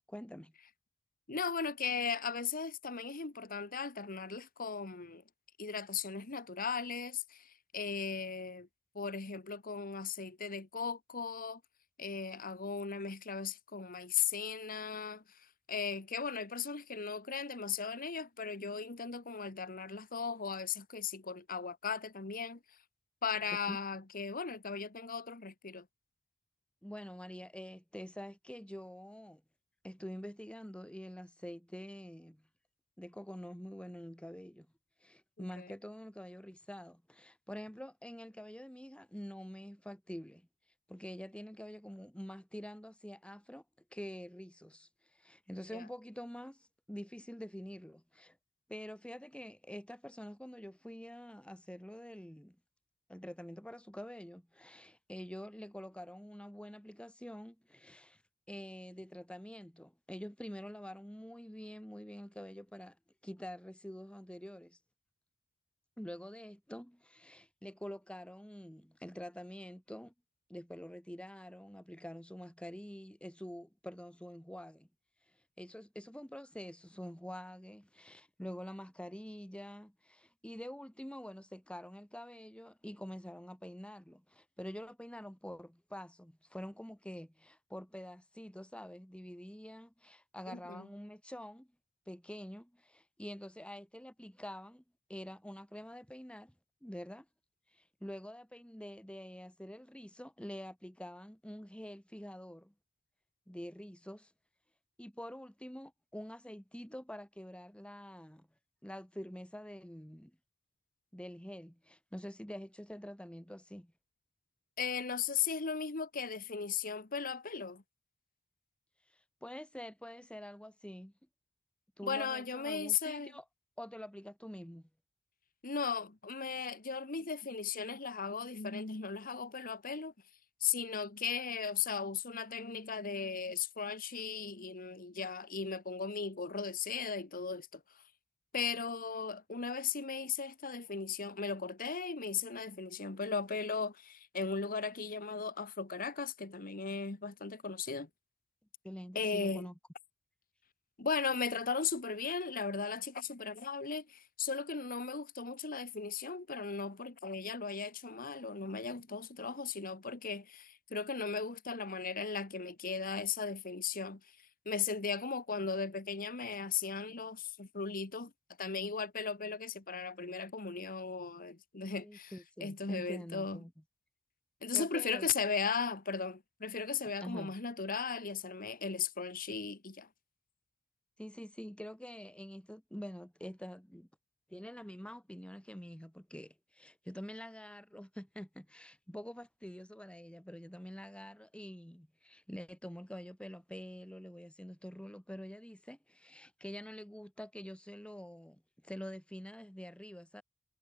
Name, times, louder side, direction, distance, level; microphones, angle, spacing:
voice 1, 0.1-0.5 23.7-23.8 26.8-29.4 29.8-32.4 33.0-34.7 35.0-40.5 40.9-43.6 43.9-48.4 48.7-52.6 53.1-58.2 58.5-63.0 63.2-64.8 66.0-70.1 70.5-74.9 75.3-91.7 92.1-94.8 95.1-96.5 96.8-97.3 97.7-102.7 103.5-104.3 105.0-108.5 108.8-110.3 111.1-113.9 119.1-121.1 122.0-123.4 123.8-124.9 148.8-149.7 172.0-173.7 174.7-175.3 177.2-177.5 181.2-184.1 184.5-200.4, equal, 5° left, 2.2 m, -47 dB
voice 2, 1.3-5.2 5.6-8.7 8.9-11.6 12.0-15.4 15.7-22.6 23.2-25.9 35.4-35.7 45.7-45.8 90.5-90.9 114.8-117.8 122.0-123.3 125.6-130.1 130.6-137.8 138.5-148.1 149.1-149.7 151.0-164.2 164.6-168.3 168.6-172.3 172.6-173.6 174.6-180.1, left 5 dB, 45° left, 1.3 m, -37 dB
head